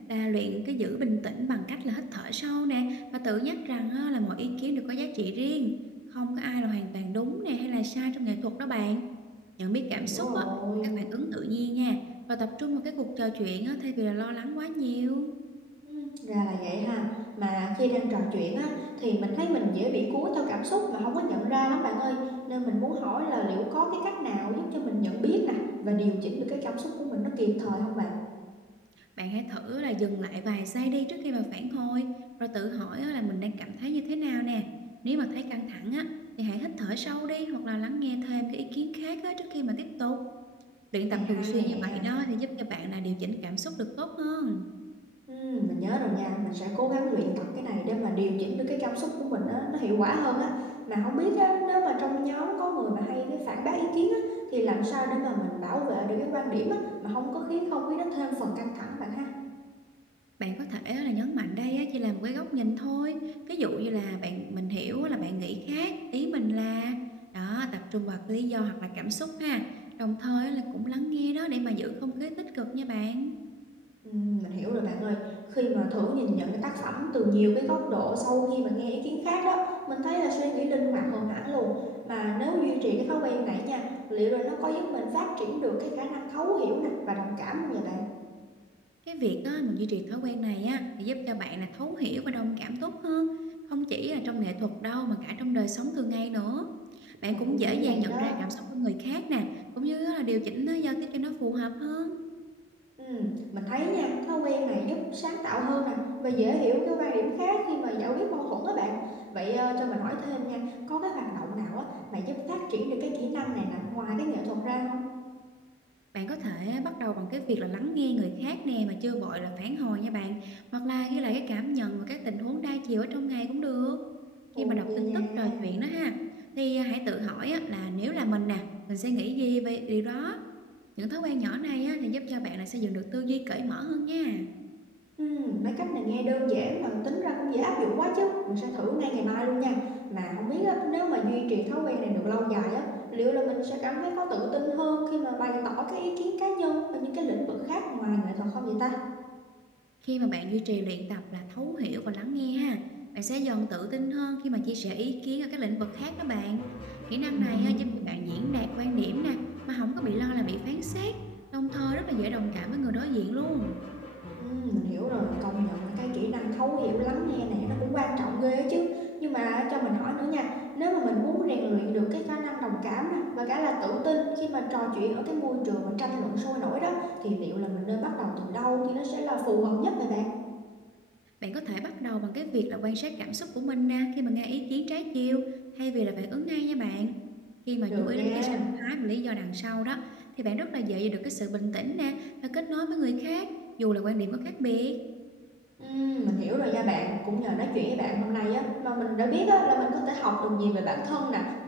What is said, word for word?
À, luyện cái giữ bình tĩnh bằng cách là hít thở sâu nè và tự nhắc rằng á, là mọi ý kiến đều có giá trị riêng, không có ai là hoàn toàn đúng nè hay là sai trong nghệ thuật đó bạn. Nhận biết cảm xúc á, và các phản ứng tự nhiên nha, và tập trung vào cái cuộc trò chuyện á, thay vì là lo lắng quá nhiều. Ra là vậy ha. Mà khi đang trò chuyện á, thì mình thấy mình dễ bị cuốn theo cảm xúc mà không có nhận ra lắm bạn ơi. Nên mình muốn hỏi là liệu có cái cách nào giúp cho mình nhận biết nè và điều chỉnh được cái cảm xúc của mình nó kịp thời không bạn? Bạn hãy thử là dừng lại vài giây đi trước khi mà phản hồi, rồi tự hỏi á, là mình đang cảm thấy như thế nào nè. Nếu mà thấy căng thẳng á, thì hãy hít thở sâu đi hoặc là lắng nghe thêm cái ý kiến khác á, trước khi mà tiếp tục. Luyện tập Nghe thường hay xuyên như vậy đó nè. thì giúp cho bạn là điều chỉnh cảm xúc được tốt hơn. Ừm, mình nhớ rồi nha, mình sẽ cố gắng luyện tập cái này để mà điều chỉnh được cái cảm xúc của mình á, nó hiệu quả hơn á. Mà không biết á, nếu mà trong nhóm có người mà hay cái phản bác ý kiến á, thì làm sao để mà mình bảo vệ được cái quan điểm á, mà không có khiến không khí nó thêm phần căng thẳng bạn ha? Bạn có thể là nhấn mạnh đây á, chỉ là một cái góc nhìn thôi. Ví dụ như là bạn mình hiểu là bạn nghĩ khác, ý mình là đó, tập trung vào cái lý do hoặc là cảm xúc ha. Đồng thời á, là cũng lắng nghe đó để mà giữ không khí tích cực nha bạn. Ừm, mình hiểu rồi bạn ơi. Khi mà thử nhìn nhận cái tác phẩm từ nhiều cái góc độ sau khi mà nghe ý kiến khác đó, mình thấy là suy nghĩ linh hoạt hơn hẳn luôn. Mà nếu duy trì cái thói quen này nha, liệu là nó có giúp mình phát triển được cái khả năng thấu hiểu nè và đồng cảm không vậy bạn? Cái việc á, mình duy trì thói quen này á, thì giúp cho bạn là thấu hiểu và đồng cảm tốt hơn, không chỉ là trong nghệ thuật đâu mà cả trong đời sống thường ngày nữa. Bạn Mình cũng cũng dễ nghĩ dàng vậy nhận ra đó. cảm xúc của người khác nè, cũng như là điều chỉnh nó giao tiếp cho nó phù hợp hơn. Ừm, mình thấy nha, thói quen này giúp sáng tạo hơn nè và dễ hiểu cái quan điểm khác khi mà giải quyết mâu thuẫn đó bạn. Vậy ờ, cho mình hỏi thêm nha, có cái hoạt động nào á mà giúp phát triển được cái kỹ năng này nè ngoài cái nghệ thuật ra không? Bạn có thể bắt đầu bằng cái việc là lắng nghe người khác nè mà chưa vội là phản hồi nha bạn, hoặc là ghi lại cái cảm nhận và các tình huống đa chiều ở trong ngày cũng được. Khi mà Ok đọc tin tức trò nha. chuyện đó ha, thì hãy tự hỏi á, là nếu là mình nè, mình sẽ nghĩ gì về điều đó. Những thói quen nhỏ này á, thì giúp cho bạn là xây dựng được tư duy cởi mở hơn nha. Ừm, mấy cách này nghe đơn giản mà tính ra cũng dễ áp dụng quá chứ. Mình sẽ thử ngay ngày mai luôn nha. Mà không biết á, nếu mà duy trì thói quen này được lâu dài á, liệu là mình sẽ cảm thấy có tự tin hơn khi mà bày tỏ cái ý kiến cá nhân ở những cái lĩnh vực khác ngoài nghệ thuật không vậy ta? Khi mà bạn duy trì luyện tập là thấu hiểu và lắng nghe ha, bạn sẽ dần tự tin hơn khi mà chia sẻ ý kiến ở các lĩnh vực khác đó bạn. Kỹ năng này á, giúp cho bạn diễn đạt quan điểm nè, mà không có bị lo là bị phán xét, đồng thời rất là dễ đồng cảm với người đối diện luôn. Ừm, mình hiểu rồi, công nhận là cái kỹ năng thấu hiểu lắng nghe này nó cũng quan trọng ghê á chứ. Nhưng mà cho mình hỏi nữa nha, nếu mà mình muốn rèn luyện được cái khả năng đồng cảm nè và cả là tự tin khi mà trò chuyện ở cái môi trường mà tranh luận sôi nổi đó, thì liệu là mình nên bắt đầu từ đâu thì nó sẽ là phù hợp nhất vậy bạn? Bạn có thể bắt đầu bằng cái việc là quan sát cảm xúc của mình nè khi mà nghe ý kiến trái chiều, thay vì là phản ứng ngay nha bạn. Khi mà chú Được ý đến cái sinh nha. thái và lý do đằng sau đó, thì bạn rất là dễ giữ được cái sự bình tĩnh nè và kết nối với người khác, dù là quan điểm có khác biệt. Ừm, mình hiểu rồi nha bạn. Cũng nhờ nói chuyện với bạn hôm nay á, mà mình đã biết á là mình có thể học được nhiều về bản thân nè,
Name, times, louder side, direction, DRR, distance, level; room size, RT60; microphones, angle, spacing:
voice 1, 0.1-5.7 6.1-9.0 9.6-10.5 11.0-12.0 12.3-15.3 29.2-32.1 32.4-34.6 35.0-36.1 36.4-40.2 40.9-43.7 44.0-44.7 60.4-63.2 63.5-66.9 67.3-69.6 70.0-73.3 89.1-93.3 93.7-96.7 97.0-99.4 99.8-102.2 116.1-124.0 124.6-126.1 126.6-128.6 128.9-130.4 131.0-134.5 150.0-152.8 153.1-156.6 157.1-159.4 159.7-161.1 161.5-163.8 181.4-185.4 185.8-187.1 187.7-188.5 188.8-193.5 193.8-195.0, right 2 dB, 65° right, 8 dB, 0.6 m, -31 dB
voice 2, 9.9-11.0 15.8-17.0 17.4-22.2 22.5-28.2 41.1-42.1 45.3-59.3 74.0-81.7 82.0-83.8 84.1-88.0 97.3-98.3 103.0-109.0 109.3-115.0 124.5-125.8 135.2-142.9 143.1-149.0 157.3-158.2 164.4-170.5 170.7-180.3 187.9-188.7 195.8-201.4, right 1 dB, 25° right, -1 dB, 1.3 m, -29 dB
sound 1, 155.8-167.9, left 1 dB, 30° left, 1.0 m, -42 dB
9.2 x 6.8 x 5.0 m, 1.5 s
head